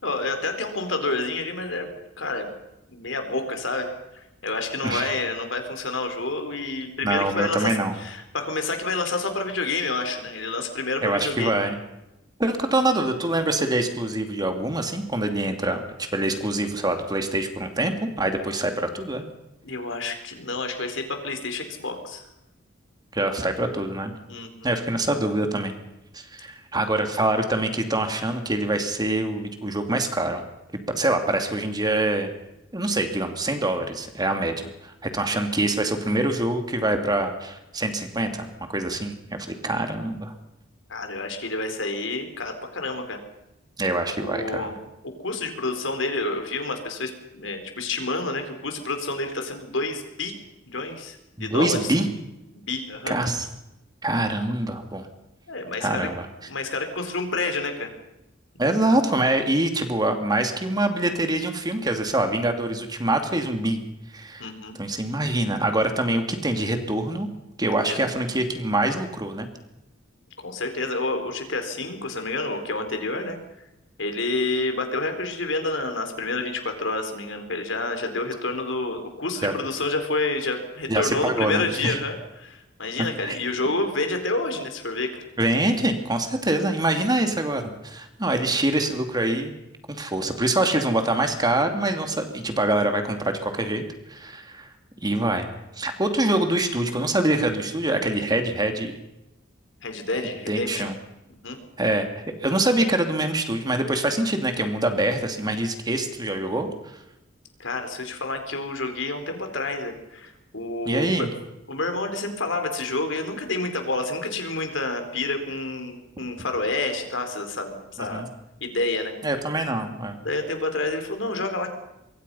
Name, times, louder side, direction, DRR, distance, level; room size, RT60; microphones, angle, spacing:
voice 1, 0.0-2.5 2.9-11.5 19.6-22.2 24.3-24.5 40.9-43.2 44.1-44.8 45.0-50.3 50.7-51.9 52.5-53.2 55.5-56.1 56.5-57.9 64.4-64.8 67.8-68.0 70.4-73.4 74.0-85.2 92.1-92.2 99.8-100.9 101.4-101.6 107.6-111.3 111.7-118.3 118.6-119.1 120.2-121.7, left 2 dB, 80° left, 6 dB, 4.3 m, -29 dB
voice 2, 4.8-5.2 7.0-8.0 11.0-11.8 12.4-19.2 23.1-24.1 24.6-25.7 26.1-30.4 30.9-32.3 32.7-39.1 39.5-40.3 43.8-44.7 51.4-52.1 53.1-53.5 54.0-55.1 55.8-56.3 58.6-63.8 64.1-64.5 64.8-67.3 67.6-69.5 79.4-79.5 80.9-82.0 83.0-83.4 85.4-89.5 89.9-94.7 95.0-95.5 95.8-98.9 100.5-101.0 101.8-102.1 102.4-106.7 110.9-111.3 118.1-118.3 119.2-120.2, right 1 dB, 20° right, 6 dB, 2.6 m, -25 dB
25.5 x 23.5 x 5.6 m, 0.90 s
head